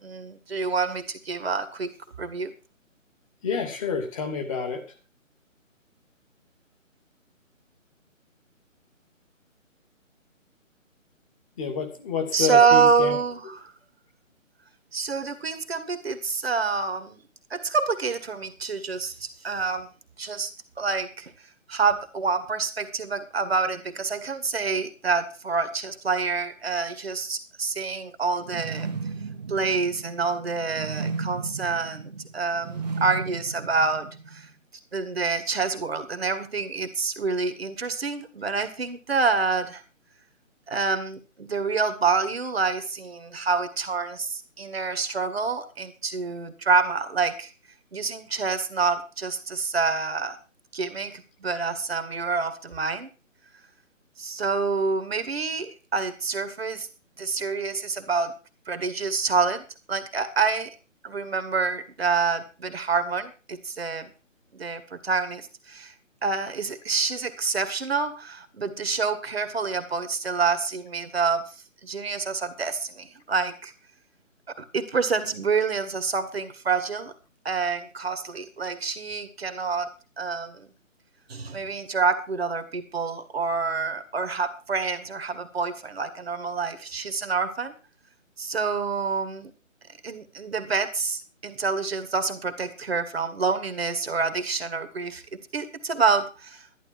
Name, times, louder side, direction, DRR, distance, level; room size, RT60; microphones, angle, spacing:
voice 1, 0.0-1.9 2.2-2.5 12.3-13.7 14.9-17.2 17.5-19.9 20.2-20.5 20.8-21.3 21.7-28.9 29.5-34.5 34.9-39.8 40.7-47.5 47.9-50.4 50.7-53.1 54.2-56.9 57.2-58.3 58.7-60.7 61.0-64.1 64.5-65.9 66.2-71.5 71.8-73.7 74.6-77.1 77.5-79.9 80.2-80.7 81.3-87.7 88.4-89.5 90.0-96.7, right 4 dB, 50° right, 9 dB, 1.9 m, -27 dB
voice 2, 3.4-4.8 11.6-13.2, left 6 dB, 25° left, 2 dB, 2.8 m, -28 dB
sound 1, 28.4-34.5, right 4 dB, 30° right, 1.2 m, -35 dB
12.5 x 12.0 x 4.5 m, 0.33 s
figure-of-eight pair, 145°, 40 cm